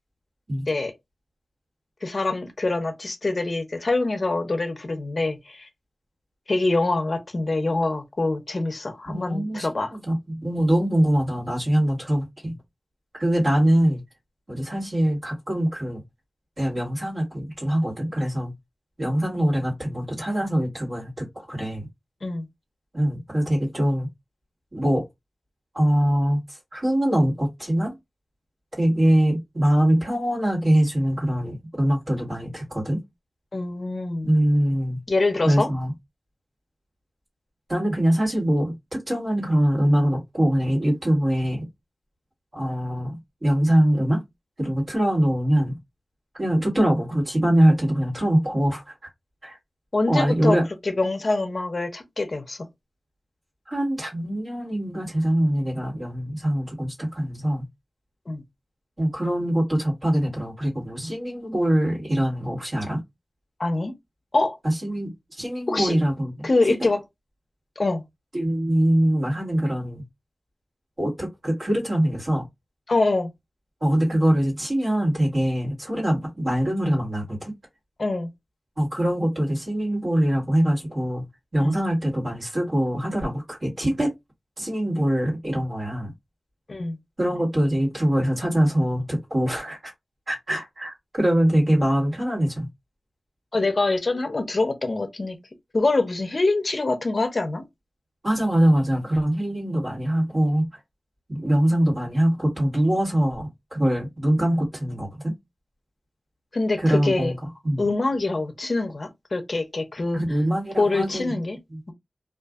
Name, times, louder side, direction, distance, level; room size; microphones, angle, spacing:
voice 1, 2.0-5.7 6.5-9.9 10.6-10.7 22.2-22.5 33.5-34.3 35.1-35.7 49.9-50.6 50.8-52.6 58.3-58.4 63.6-63.9 64.3-64.6 65.7-65.9 66.4-67.0 67.8-68.0 72.9-73.3 78.0-78.3 81.6-81.8 86.7-87.0 93.5-95.4 95.7-97.6 106.5-107.3 107.8-110.2 110.8-111.6, left 2 dB, 50° left, 0.5 m, -24 dB
voice 2, 9.0-12.5 13.1-14.0 14.5-16.0 16.6-18.5 19.0-21.9 22.9-24.1 24.7-25.0 25.7-28.0 28.8-33.0 34.2-35.0 35.4-35.9 37.7-41.7 42.5-44.2 44.6-45.8 46.4-48.9 49.4-49.6 50.1-50.6 53.7-57.6 59.0-63.0 64.6-66.5 66.8-66.9 68.3-70.0 71.0-72.4 73.8-77.5 78.8-81.2 81.5-84.1 84.6-86.1 87.2-89.9 90.3-92.7 98.2-100.7 101.3-105.3 106.8-107.3 107.6-107.9 110.1-111.4 111.7-111.8, right 1 dB, 50° right, 1.7 m, -23 dB
2.5 x 2.5 x 2.3 m
wide cardioid pair, 95°, 0 cm